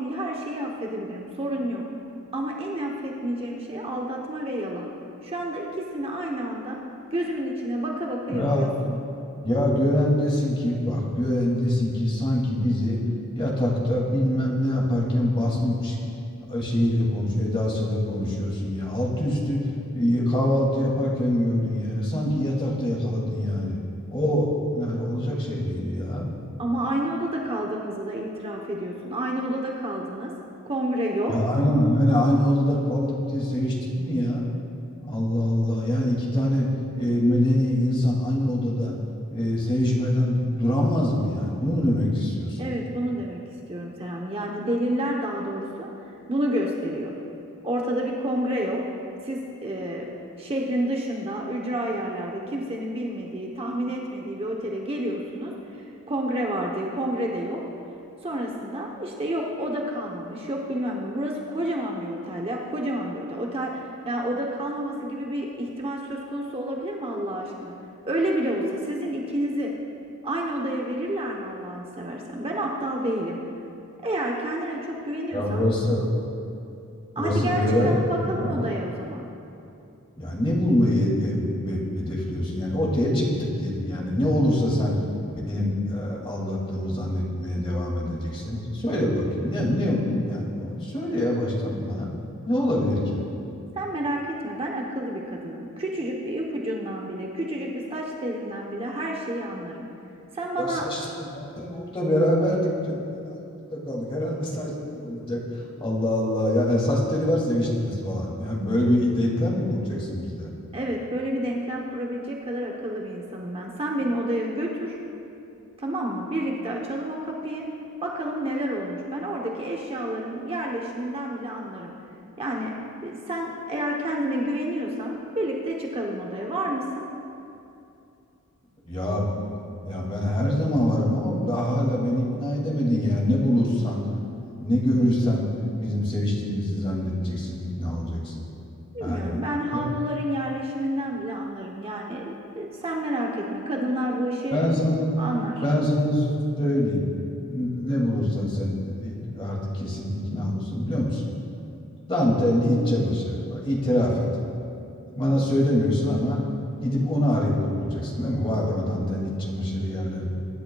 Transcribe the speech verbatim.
Her şeyi affedebilirim, sorun yok. Ama en affetmeyeceğim şey aldatma ve yalan. Şu anda ikisini aynı anda gözümün içine baka baka yapıyorum. Ya gören desin ki, bak gören desin ki sanki bizi yatakta bilmem ne yaparken basmış şeyiyle konuşuyor, edasıyla konuşuyorsun ya. Altı üstü kahvaltı yaparken gördün yani. Sanki yatakta yakaladın yani. O yani olacak şey değil ya. Ama aynı odada kaldığınızı da itiraf ediyorsun. Aynı odada kaldınız. Kongre yok. Ya aynı, yani aynı odada kaldık diye seviştik mi ya? Allah Allah. Yani iki tane e, medeni insan aynı odada e, sevişmeden duramaz mı yani? Bunu mu demek istiyorsun? Evet, bunu demek istiyorum Serhan. Yani deliller daha doğrusu bunu gösteriyor. Ortada bir kongre yok. Siz e, şehrin dışında, ücra yerlerde kimsenin bilmediği, tahmin etmediği bir otele geliyorsunuz. Kongre var diye, kongrede yok. Sonrasında işte yok oda kalmamış, yok bilmem ne. Burası kocaman bir otel ya, kocaman bir otel. Otel yani oda kalmaması gibi bir ihtimal söz konusu olabilir mi Allah aşkına? Öyle bile olsa sizin ikinizi aynı odaya verirler mi Allah'ını seversen? Ben aptal değilim. Eğer kendine çok güveniyorsan... Ya burası... Hadi gerçekten bakalım odaya o zaman. Yani ne bulmayı hedefliyorsun? Yani ortaya çıktık diyelim. Yani ne olursa sen benim e, aldattığımı zannetmeye devam edeceksin. Söyle bakayım. Ne, ne yani? Söyle ya baştan bana. Ne olabilir ki? Sen merak etme. Ben akıllı bir kadınım. Küçücük bir ipucundan bile, küçücük bir saç telinden bile her şeyi anlarım. Sen bana... O saçta burada beraberdik. Kaldık. Herhalde saç olacak. Allah Allah. Yani saç teli var seviştiniz falan. Yani böyle bir denklem mi bulacaksın bizde? Evet. Böyle bir denklem kurabilecek kadar akıllı bir insanım ben. Sen beni odaya götür. Tamam mı? Birlikte açalım o kapıyı. Bakalım neler olmuş. Ben oradaki eşyaların yerleşiminden bile anlarım. Yani sen eğer kendine güveniyorsan birlikte çıkalım odaya. Var mısın? Ya, ya ben her zaman varım ama daha hala beni ikna edemedin yani. Ne bulursan, ne görürsen bizim seviştiğimizi zannedeceksin, ikna olacaksın. Yani. Ben havluların yerleşiminden bile anlarım. Yani sen merak etme. Kadınlar bu işi ben sana, anlar. Ben sana söyleyeyim. Ne bulursan sen artık kesin ikna olursun biliyor musun? Dantelli iç çamaşırı, itiraf et. Bana söylemiyorsun ama gidip onu arayıp bulacaksın değil mi? Var mı dantelli iç çamaşırı yerleri?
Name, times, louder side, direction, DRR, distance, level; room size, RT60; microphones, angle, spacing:
voice 1, 0.0-1.8 2.3-4.9 5.2-6.8 7.1-8.9 26.6-30.3 30.6-31.3 42.6-43.4 43.7-45.9 46.3-47.1 47.6-48.8 49.2-50.1 50.4-57.6 58.2-67.7 68.0-69.7 70.2-73.4 74.0-75.6 77.2-79.3 93.7-99.9 100.3-100.8 110.7-115.0 115.8-117.7 118.0-121.9 122.4-122.7 123.0-127.1 138.9-144.6 145.2-145.6, right 1 dB, 25° right, 0 dB, 0.9 m, -29 dB
voice 2, 8.3-8.7 9.4-13.0 13.3-16.0 16.5-19.6 19.9-23.8 24.1-26.3 31.3-34.4 35.1-36.7 36.9-38.9 39.3-42.7 75.3-76.1 77.2-78.6 80.2-85.0 85.3-92.1 92.5-93.2 100.6-103.4 103.7-110.5 128.8-134.1 134.6-135.5 135.8-138.4 139.0-139.4 139.7-139.8 144.5-145.1 145.6-146.3 146.6-147.1 147.5-151.3 152.1-154.3 155.2-156.4 156.8-160.3, left 1 dB, 25° left, -3 dB, 2.4 m, -24 dB
23.5 x 10.5 x 2.3 m, 2.7 s
head